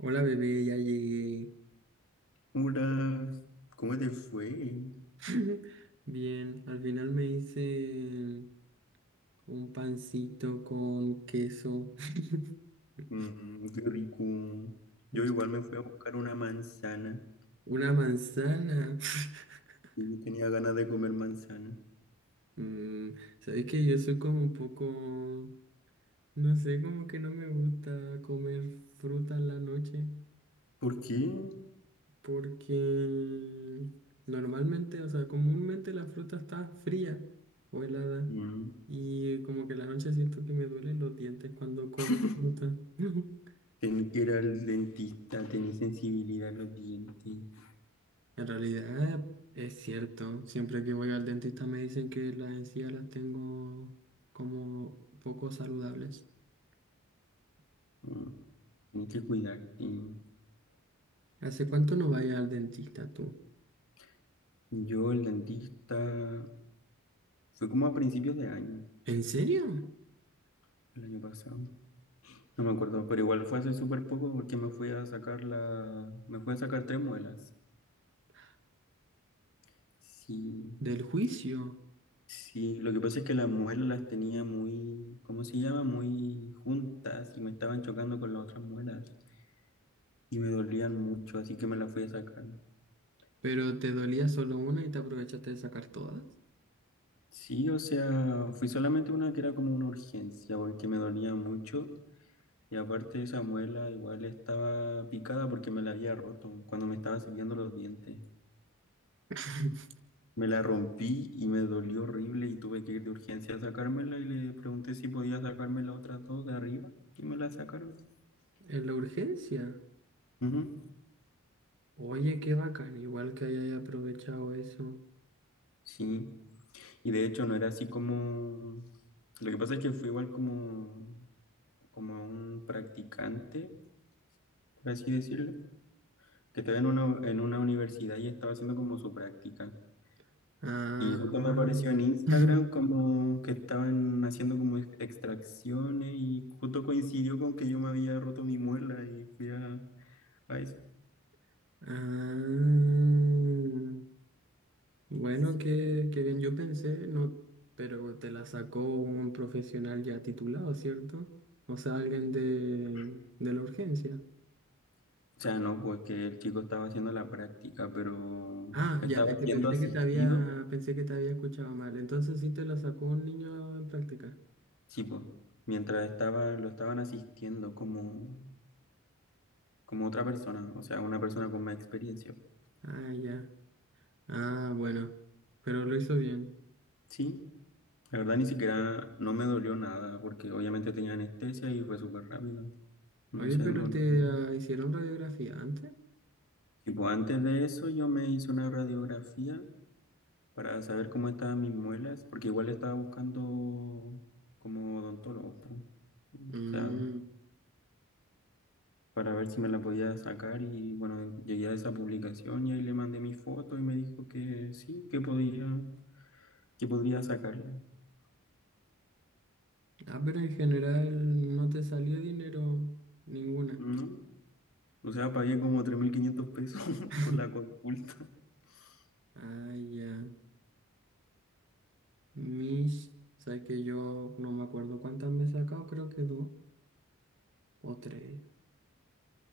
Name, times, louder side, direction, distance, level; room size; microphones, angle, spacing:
voice 1, 0.0-1.5 5.2-8.5 9.5-12.5 13.0-13.3 15.1-15.2 17.7-19.8 22.6-25.5 26.4-30.2 32.2-33.9 34.3-37.3 37.7-38.4 38.9-43.3 48.4-49.3 49.5-53.9 54.3-54.9 55.2-56.2 61.4-63.4 69.1-69.9 78.3-78.5 80.8-81.8 93.4-96.2 109.3-109.9 118.6-119.8 122.0-125.0 140.6-141.9 142.3-142.7 151.8-154.0 155.1-157.3 157.8-161.3 161.7-164.2 168.7-174.4 182.8-183.5 184.3-185.2 185.6-186.5 193.4-195.9 206.5-207.2 220.0-223.0 223.3-223.8 227.1-227.5 229.4-230.3 232.3-233.1 233.5-236.5 237.8-238.4, right 1 dB, 55° right, 1.5 m, -33 dB
voice 2, 2.5-3.4 3.8-4.9 13.1-14.7 15.1-17.2 20.0-21.8 30.8-31.6 38.3-38.7 42.0-42.4 43.8-47.7 58.0-58.3 58.9-60.2 64.0-64.1 64.7-66.5 67.6-68.9 71.0-71.7 72.2-77.4 80.3-80.8 82.3-89.0 90.3-92.6 97.3-101.9 102.7-108.2 110.4-116.9 117.2-118.0 120.4-120.7 125.9-126.3 126.7-128.9 129.4-131.2 131.9-133.7 134.8-135.6 136.5-139.7 141.0-149.8 150.5-150.7 163.0-163.1 165.4-170.5 174.9-175.3 175.7-178.5 179.9-182.3 187.1-187.4 188.1-192.7 193.3-194.0 194.2-194.4 196.9-199.7 200.6-204.2 204.6-205.8 206.3-207.0 209.2-215.9 216.3-216.5 216.8-217.8 223.8-224.2 225.0-228.3 228.7-229.0, left 1 dB, 75° left, 2.5 m, -34 dB
28.0 x 24.5 x 6.4 m
head